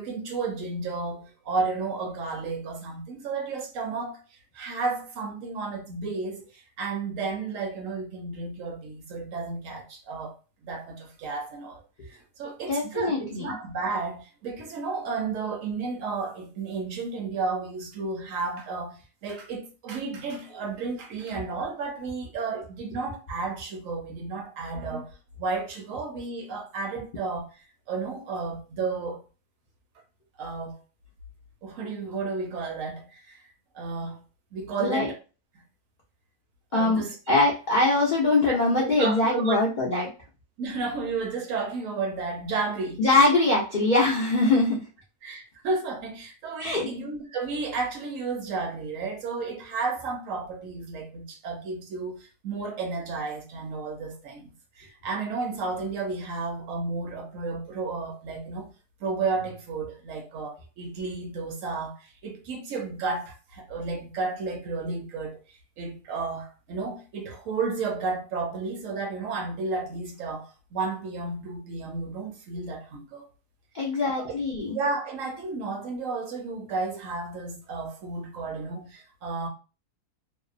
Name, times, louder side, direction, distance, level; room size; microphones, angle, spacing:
voice 1, 0.0-4.2 4.5-10.4 10.6-11.8 12.1-27.6 27.9-29.2 30.4-30.8 31.6-33.4 33.7-34.2 34.5-35.2 36.7-37.2 38.4-39.6 40.6-43.1 45.2-54.5 54.8-58.7 59.0-73.2 74.2-74.3 74.7-79.5, right 4 dB, 70° right, 0.9 m, -32 dB
voice 2, 12.7-13.6 34.8-35.1 36.7-40.1 43.0-44.8 46.6-46.9 73.7-74.8, left 2 dB, 85° left, 0.4 m, -23 dB
2.7 x 2.0 x 2.4 m
omnidirectional pair, 1.6 m